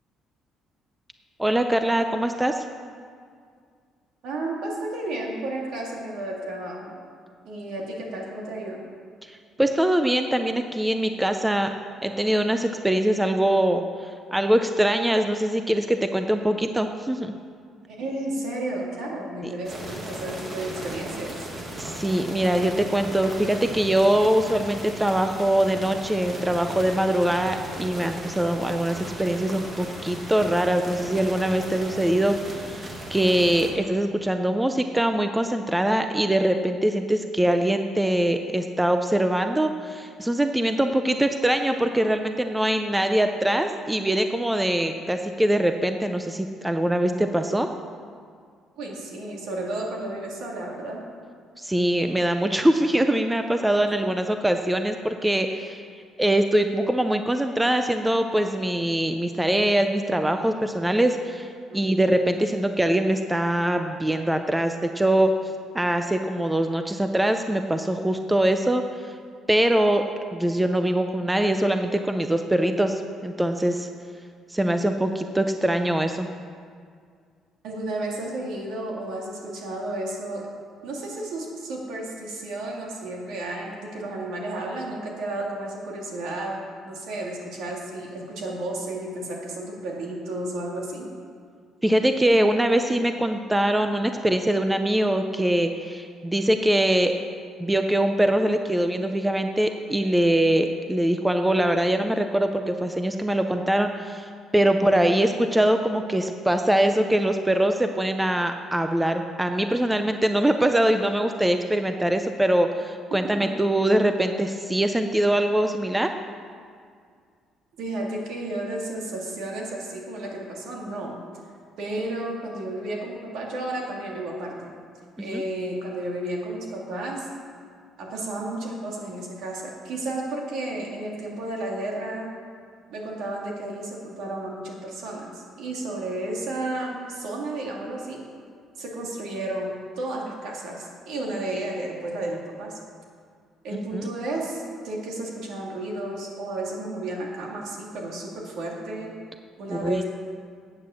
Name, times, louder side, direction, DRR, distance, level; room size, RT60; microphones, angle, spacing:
voice 1, 1.4-2.6 9.3-11.7 12.0-17.3 21.8-47.7 51.6-55.8 56.2-65.3 65.7-68.8 69.5-70.0 70.3-73.9 74.5-76.3 91.8-97.1 97.6-116.1 125.3-125.4 143.7-144.1 149.7-150.0, right 1 dB, 5° right, 6 dB, 0.4 m, -23 dB
voice 2, 4.2-6.9 7.4-8.8 17.9-21.5 48.8-51.0 61.7-62.0 77.6-80.5 80.8-86.6 86.8-91.1 104.7-105.1 117.8-121.2 121.8-124.8 125.2-127.3 128.0-132.3 132.9-138.2 138.8-142.8 143.6-149.1 149.6-150.0, right 1 dB, 70° right, -2 dB, 2.4 m, -32 dB
sound 1, 19.6-33.7, right 1 dB, 20° right, 1.6 m, -37 dB
9.7 x 8.6 x 7.1 m, 2.1 s
cardioid pair, 170°, 0 cm